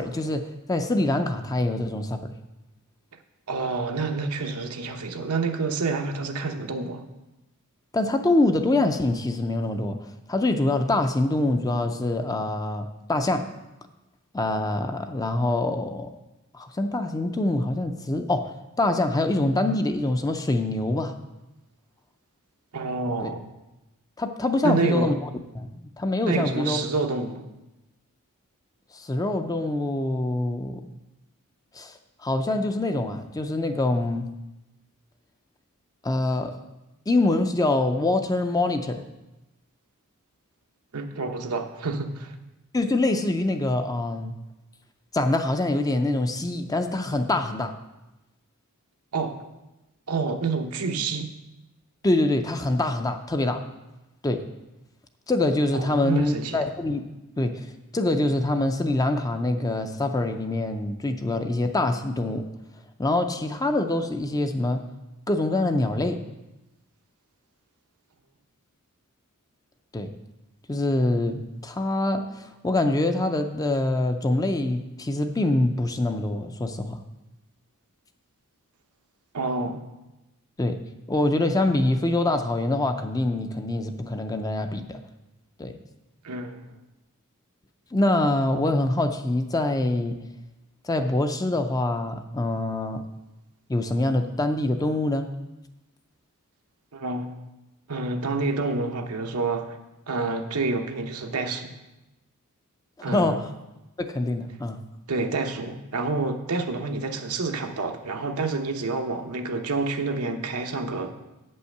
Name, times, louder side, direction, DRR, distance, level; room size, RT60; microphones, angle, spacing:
voice 1, 0.0-2.2 7.9-10.0 10.3-13.5 14.3-16.1 16.5-21.1 23.2-23.3 24.2-25.2 25.6-25.7 26.0-26.8 28.9-30.8 31.7-31.9 32.2-34.3 36.0-36.5 37.1-39.0 42.7-44.3 45.1-47.7 52.0-53.6 54.2-54.5 55.3-57.0 57.4-57.7 57.9-62.4 63.0-64.8 65.3-66.2 69.9-70.1 70.7-77.0 80.6-80.8 81.1-85.0 85.6-85.7 87.9-90.1 90.8-93.0 93.7-95.3 103.1-103.5 104.0-104.8, left 2 dB, 15° left, 7 dB, 0.5 m, -25 dB
voice 2, 3.5-7.0 22.7-23.4 24.6-25.2 26.3-27.4 40.9-42.3 49.1-49.4 50.1-51.3 55.7-56.6 79.3-79.8 86.2-86.8 96.9-97.3 97.9-99.8 100.1-101.8 103.0-103.4 105.1-111.1, right 3 dB, 80° right, 5 dB, 0.9 m, -28 dB
8.2 x 5.5 x 6.6 m, 1.0 s
head